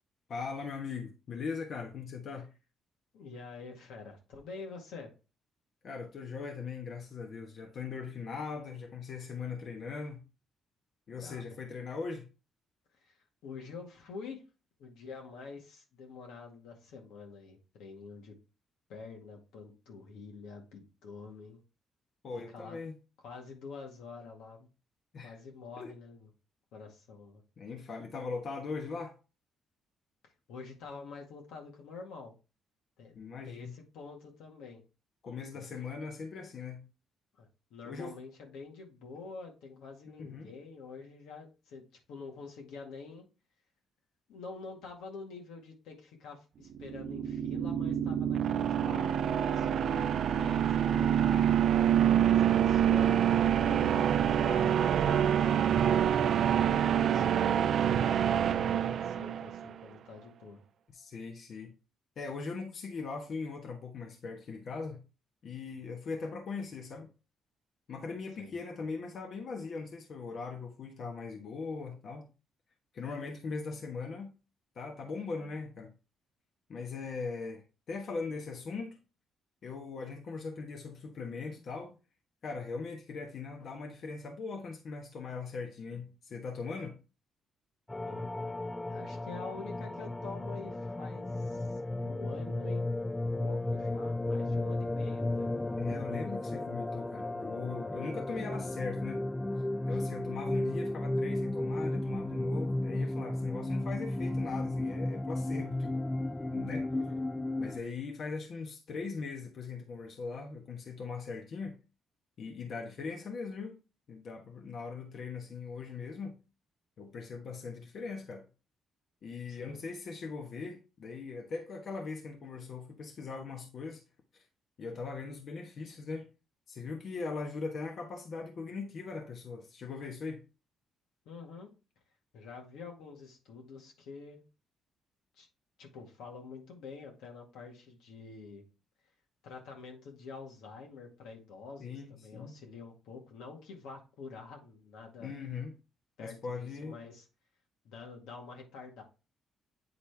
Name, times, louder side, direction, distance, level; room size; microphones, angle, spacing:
voice 1, 0.3-2.5 5.8-10.2 11.1-12.3 22.2-22.9 25.1-25.4 25.8-25.9 27.6-29.1 33.1-33.7 35.2-36.8 37.8-38.1 40.2-40.5 53.6-54.1 60.9-61.7 62.2-65.0 65.4-67.1 67.9-72.3 72.9-74.3 74.7-75.9 76.7-79.0 79.6-82.0 82.4-87.0 95.8-99.2 99.9-106.1 106.5-106.9 107.6-111.8 112.4-113.8 114.1-116.4 117.0-118.5 119.2-124.0 124.8-126.3 126.7-130.4 141.8-142.5 145.2-145.7 146.2-147.0, left 4 dB, 60° left, 1.3 m, -40 dB
voice 2, 3.1-5.1 11.1-11.6 13.0-14.4 14.8-18.3 18.9-21.6 22.5-22.8 23.2-24.7 25.2-26.3 26.7-27.4 30.2-32.3 33.0-33.2 33.4-34.8 35.5-35.7 37.3-43.3 44.3-51.5 52.2-54.0 54.3-58.2 58.5-60.6 68.4-68.5 88.1-88.3 88.9-92.9 93.3-95.5 99.9-100.0 106.9-107.3 119.5-119.8 131.3-131.7 132.3-134.4 135.4-135.5 135.8-138.6 139.4-145.3 146.2-147.3 147.8-149.0, left 4 dB, 90° left, 2.0 m, -47 dB
sound 1, 46.7-59.7, right 9 dB, 65° right, 0.4 m, -26 dB
sound 2, 87.9-107.8, left 2 dB, 15° left, 0.3 m, -34 dB
8.8 x 4.1 x 3.4 m
cardioid pair, 90°, 0 cm